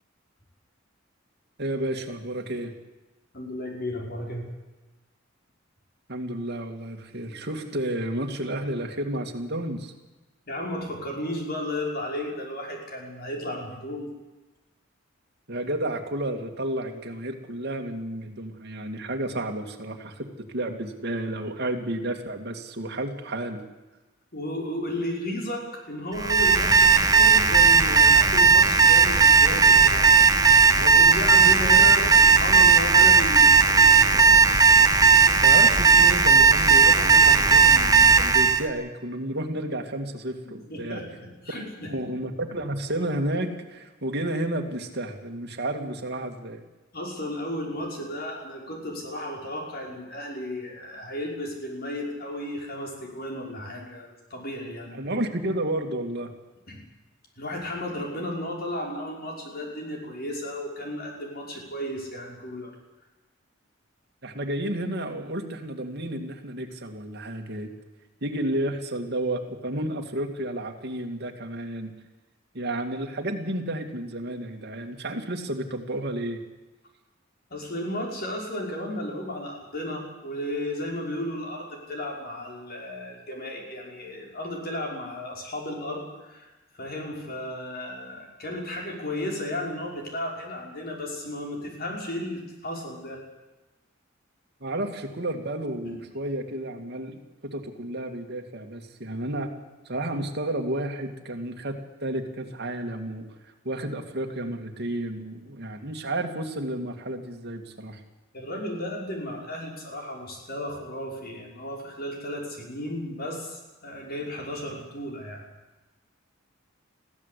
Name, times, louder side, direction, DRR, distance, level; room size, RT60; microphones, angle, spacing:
voice 1, 1.6-2.7 6.1-9.9 15.5-20.3 20.5-23.6 35.4-41.0 41.5-41.6 41.9-46.6 54.9-56.3 64.2-67.7 68.2-71.9 72.5-76.4 94.6-99.5 99.9-103.3 103.6-108.0, right 1 dB, 55° right, 4 dB, 2.4 m, -31 dB
voice 2, 3.3-4.4 10.5-14.1 24.3-30.3 30.8-34.4 40.4-41.9 46.9-55.0 56.7-56.8 57.4-62.7 77.5-93.2 95.8-95.9 108.3-115.4, left 1 dB, 50° left, 0 dB, 5.5 m, -34 dB
Alarm, 26.2-38.6, right 5 dB, 20° right, 1.3 m, -16 dB
21.5 x 15.5 x 8.5 m, 1.1 s
head